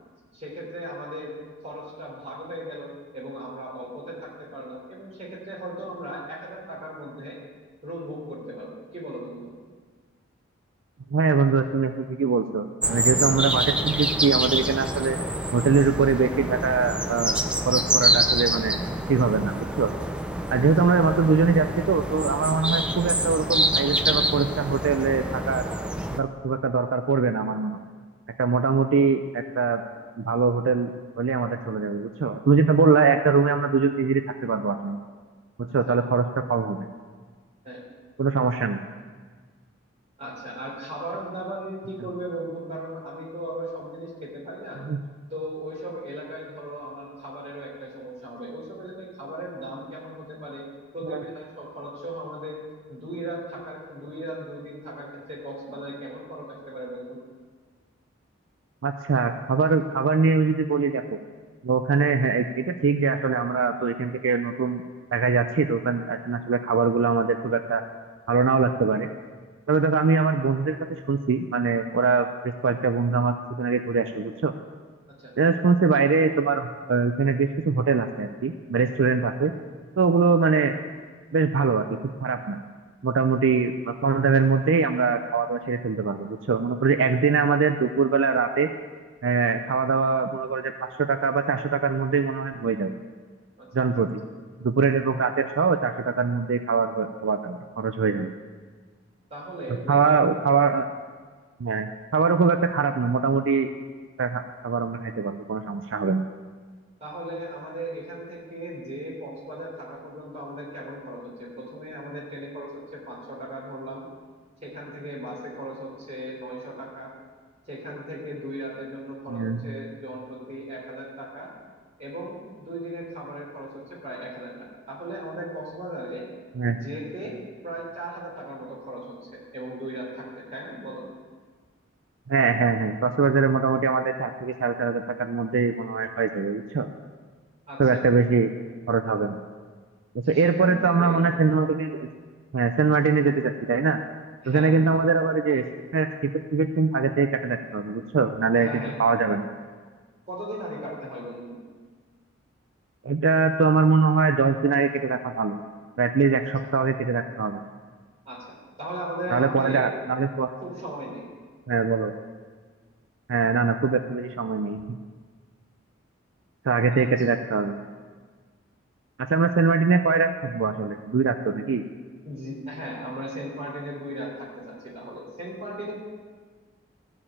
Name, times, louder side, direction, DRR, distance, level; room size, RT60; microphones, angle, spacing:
voice 1, 0.3-1.4 1.6-7.4 7.8-9.5 20.8-20.9 35.9-36.0 37.6-37.8 40.2-44.8 45.3-50.7 50.9-52.6 52.9-57.2 75.1-75.3 93.6-93.7 99.3-100.3 107.0-114.1 114.6-117.1 117.7-121.5 122.0-126.3 126.6-127.4 127.6-131.1 137.7-138.0 140.2-141.2 144.4-144.7 148.5-148.9 150.3-151.6 158.3-159.9 160.5-161.3 166.9-167.0 172.2-175.9, right 1 dB, 35° right, -4 dB, 3.6 m, -37 dB
voice 2, 11.1-15.2 15.5-17.4 17.7-18.8 19.1-19.9 20.5-25.6 26.1-27.8 28.4-29.8 30.2-30.9 31.2-35.0 35.6-36.9 38.2-38.8 44.8-45.0 51.1-51.2 58.8-61.0 61.6-64.8 65.1-67.8 68.3-69.1 69.7-70.8 71.1-74.5 75.4-79.5 80.0-80.8 81.3-82.6 83.0-88.7 89.2-92.9 93.7-94.1 94.6-98.3 99.9-100.9 101.6-103.7 104.2-106.2 119.3-119.6 126.6-126.8 132.3-136.9 137.8-138.5 138.9-139.4 140.1-142.1 142.5-144.0 144.5-145.6 145.9-149.5 153.0-155.6 156.0-157.6 159.3-160.5 161.7-162.1 163.3-164.8 166.6-167.7 169.3-171.8, right 5 dB, 75° right, 8 dB, 0.5 m, -23 dB
sound 1, 12.8-26.2, right 1 dB, 5° right, 0.4 m, -26 dB
14.0 x 4.8 x 8.6 m, 1.5 s
head